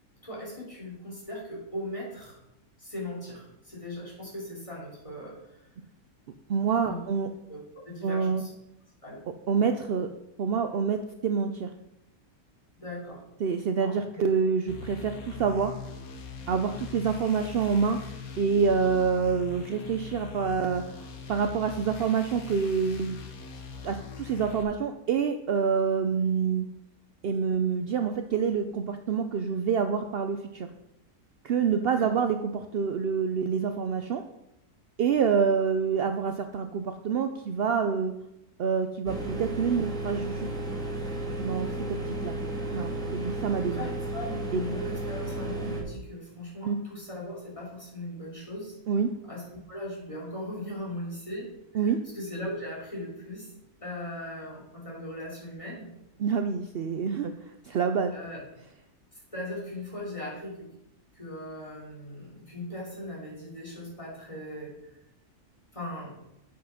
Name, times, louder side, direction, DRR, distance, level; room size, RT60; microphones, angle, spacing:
voice 1, 0.2-2.4 2.8-5.6 6.8-7.0 7.5-8.5 9.0-9.2 12.8-13.2 13.8-14.0 32.0-32.3 43.6-48.8 49.2-53.5 53.8-55.9 58.1-58.4 59.1-60.7 61.1-65.0 65.7-66.2, left 1 dB, 20° left, -5 dB, 3.0 m, -39 dB
voice 2, 6.5-7.3 8.0-8.4 9.5-10.1 10.4-11.7 13.4-15.7 16.5-18.0 18.4-21.0 21.3-23.2 23.8-26.7 27.2-30.7 31.4-34.2 35.0-38.1 38.6-40.5 40.8-40.9 41.4-42.3 42.7-43.8 44.5-44.6 46.6-46.8 48.9-49.1 51.7-52.0 56.2-57.3 57.6-58.1, right 6 dB, 75° right, 7 dB, 0.5 m, -27 dB
sound 1, 14.7-24.6, left 6 dB, 70° left, 1.4 m, -42 dB
room tone kitchen fridge Casgrain, 39.1-45.8, right 1 dB, 5° left, 1.6 m, -33 dB
7.5 x 5.7 x 5.7 m, 0.84 s
omnidirectional pair, 1.6 m